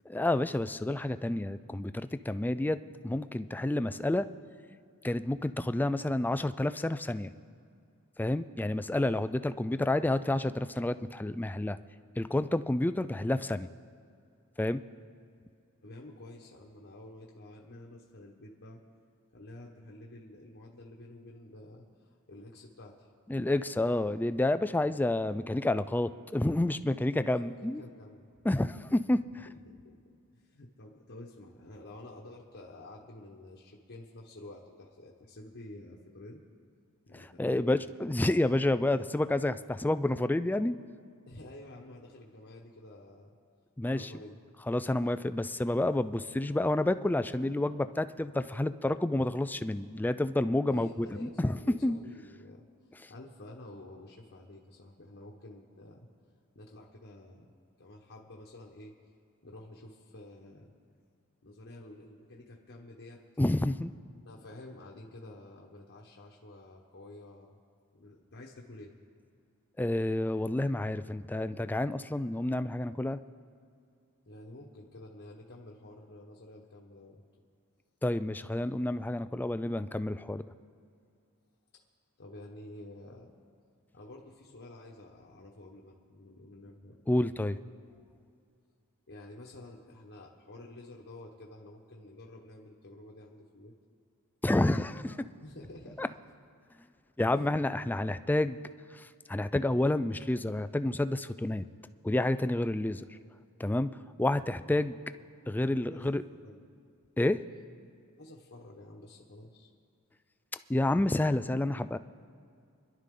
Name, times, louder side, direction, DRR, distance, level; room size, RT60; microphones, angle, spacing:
voice 1, 0.1-4.3 5.0-7.3 8.2-11.8 12.2-13.7 14.6-14.8 23.3-27.8 28.4-29.5 37.4-40.8 43.8-44.1 44.7-52.0 53.0-53.1 63.4-63.9 69.8-73.2 78.0-80.4 87.1-87.6 94.4-95.2 96.0-96.1 97.2-98.6 98.9-101.6 102.0-103.1 103.6-103.9 104.2-104.9 105.5-106.2 107.2-107.4 110.7-112.0, left 1 dB, 10° left, 12 dB, 0.3 m, -29 dB
voice 2, 15.8-18.8 19.3-23.1 27.3-28.5 29.4-36.4 37.1-37.9 41.2-43.3 43.9-44.4 50.7-52.7 53.1-56.1 56.5-57.5 57.8-58.9 59.4-60.7 61.4-63.2 64.2-67.5 67.9-68.9 74.3-77.2 82.2-83.3 83.9-87.0 89.1-93.7 95.4-96.3 97.3-97.5 104.6-105.0 105.7-106.1 106.4-106.8 108.2-109.7, left 1 dB, 55° left, -1 dB, 1.2 m, -50 dB
25.5 x 11.5 x 3.8 m, 2.4 s
head